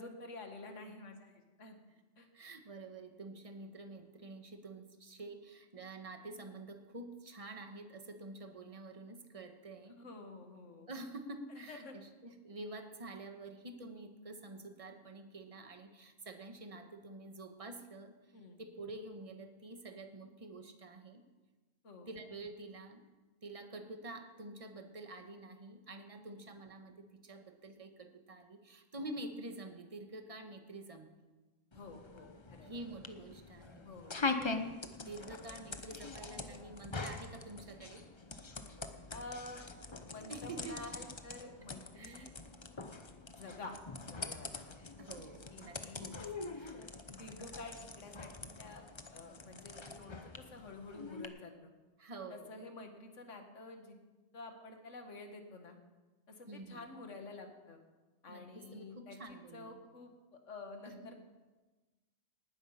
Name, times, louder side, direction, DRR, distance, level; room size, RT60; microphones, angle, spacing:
voice 1, 0.0-1.8 2.2-2.3 10.0-10.9 11.6-12.0 18.3-18.6 21.8-22.1 31.7-32.7 33.8-34.2 39.1-39.6 40.1-42.3 43.4-43.8 44.1-44.8 45.5-46.1 47.1-51.7 52.3-54.0 54.3-55.8 56.3-57.8 58.2-61.1, left 3 dB, 70° left, 4 dB, 2.1 m, -49 dB
voice 2, 2.3-10.0 10.9-18.1 18.6-21.2 22.1-23.0 23.4-31.1 32.6-33.9 35.0-38.0 40.3-40.8 41.9-42.3 44.5-44.6 45.0-46.2 46.5-46.8 52.0-52.7 56.5-56.9 58.3-59.8 60.8-61.1, right 2 dB, 30° right, 6 dB, 1.4 m, -48 dB
sound 1, 31.7-51.3, left 3 dB, 25° left, 0.8 m, -44 dB
19.0 x 9.4 x 5.8 m, 1.2 s
omnidirectional pair, 1.3 m